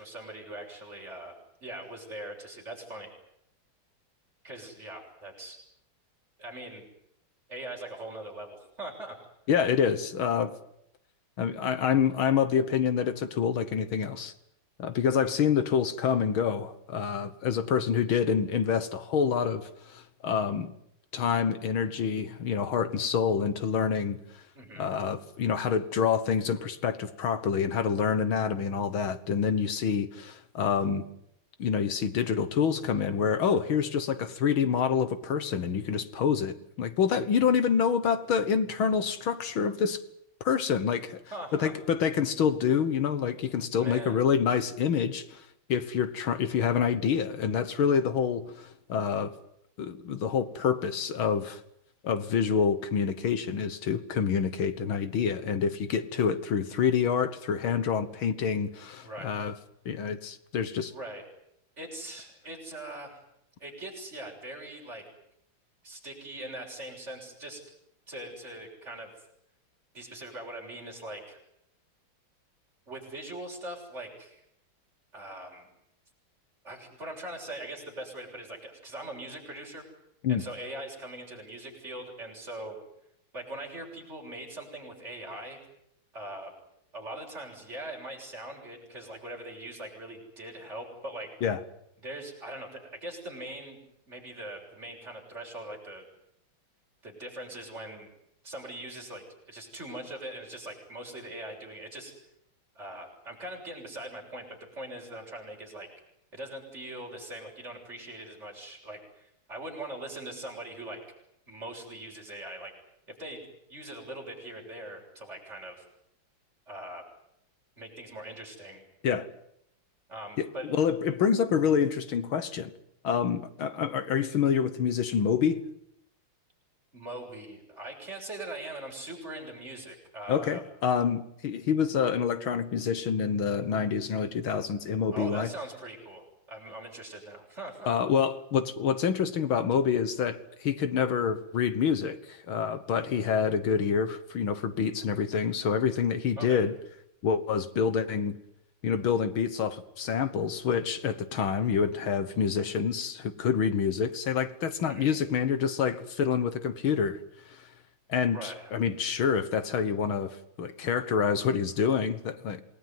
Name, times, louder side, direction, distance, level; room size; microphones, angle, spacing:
voice 1, 0.0-1.4 1.6-3.1 4.4-5.6 6.4-6.8 7.5-9.2 24.5-24.9 41.3-41.7 43.8-44.2 59.0-59.3 60.9-61.3 61.8-63.2 63.6-65.0 65.8-67.6 68.1-69.1 69.9-71.4 72.9-74.4 75.1-75.7 76.6-79.8 80.3-82.8 83.3-85.6 86.1-86.5 86.9-91.3 92.0-93.8 94.1-96.1 97.0-98.1 98.4-102.1 102.8-104.5 104.7-105.9 106.3-111.0 111.5-112.7 113.2-115.8 116.7-117.0 117.8-118.8 120.1-120.7 126.9-130.6 135.1-138.0 146.4-146.6 154.8-155.2 158.2-158.7, right 1 dB, 30° right, 7.3 m, -41 dB
voice 2, 9.5-10.6 11.4-14.3 14.8-20.7 21.1-24.2 24.8-31.0 31.6-40.0 40.4-41.2 41.5-45.4 45.7-49.3 49.8-51.6 52.0-59.5 59.9-60.9 80.2-80.4 91.4-91.6 119.0-119.3 120.4-122.7 123.0-125.6 130.3-135.5 137.9-146.7 147.2-148.4 148.8-157.2 157.5-157.7 158.1-162.6, left 7 dB, 75° left, 2.1 m, -27 dB
28.0 x 19.5 x 9.5 m
omnidirectional pair, 2.3 m